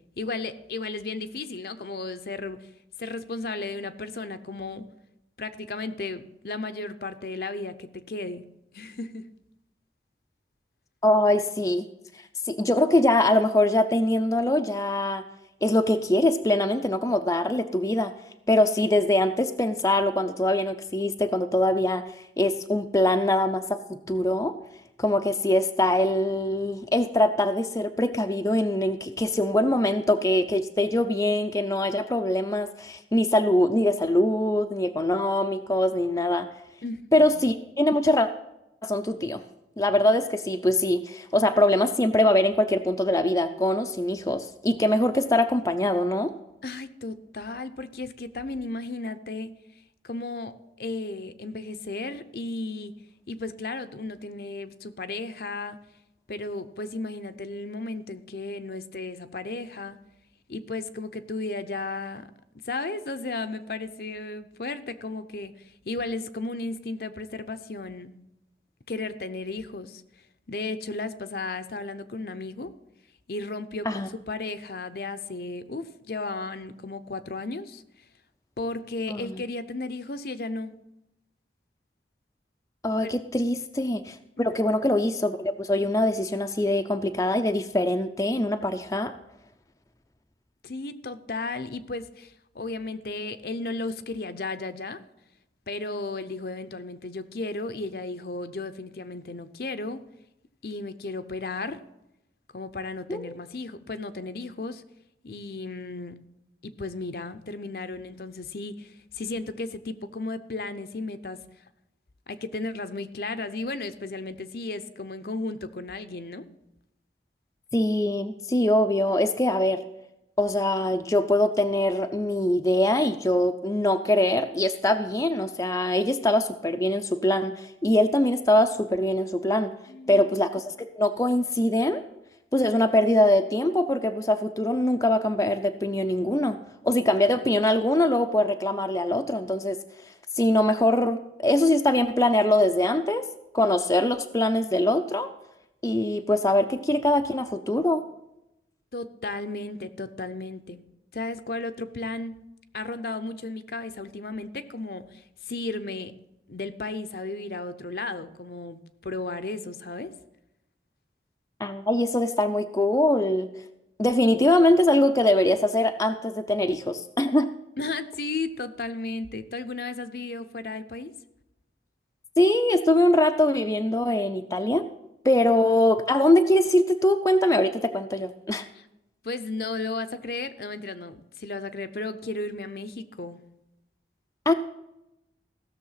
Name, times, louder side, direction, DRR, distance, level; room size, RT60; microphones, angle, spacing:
voice 1, 0.2-2.6 3.0-4.9 5.4-8.4 8.7-9.3 36.8-37.4 46.6-49.6 50.0-52.9 53.3-55.8 56.3-60.0 60.5-62.3 62.6-68.1 68.9-70.0 70.5-72.7 73.3-77.8 78.6-80.7 83.0-83.1 84.4-84.5 90.6-95.0 95.7-100.0 100.6-101.8 102.5-104.8 105.2-106.2 106.6-111.4 112.3-116.5 129.9-130.3 148.9-150.8 151.1-152.4 152.7-156.1 156.5-160.1 167.8-171.1 178.7-178.9 179.2-183.4, left 3 dB, 60° left, 10 dB, 0.7 m, -34 dB
voice 2, 11.0-11.9 12.5-15.2 15.6-18.1 18.5-22.0 22.4-24.5 25.0-36.5 37.1-38.3 38.8-39.4 39.8-46.3 73.9-74.1 79.1-79.4 82.8-89.1 103.1-103.4 117.7-119.8 120.4-129.7 130.1-132.0 132.5-136.6 136.8-139.8 140.4-143.2 143.5-145.3 145.8-148.0 161.6-163.5 164.0-167.5 172.4-174.8 175.2-178.6 184.5-184.6, left 1 dB, 20° left, 6 dB, 0.5 m, -23 dB
16.0 x 6.7 x 5.7 m, 0.88 s
head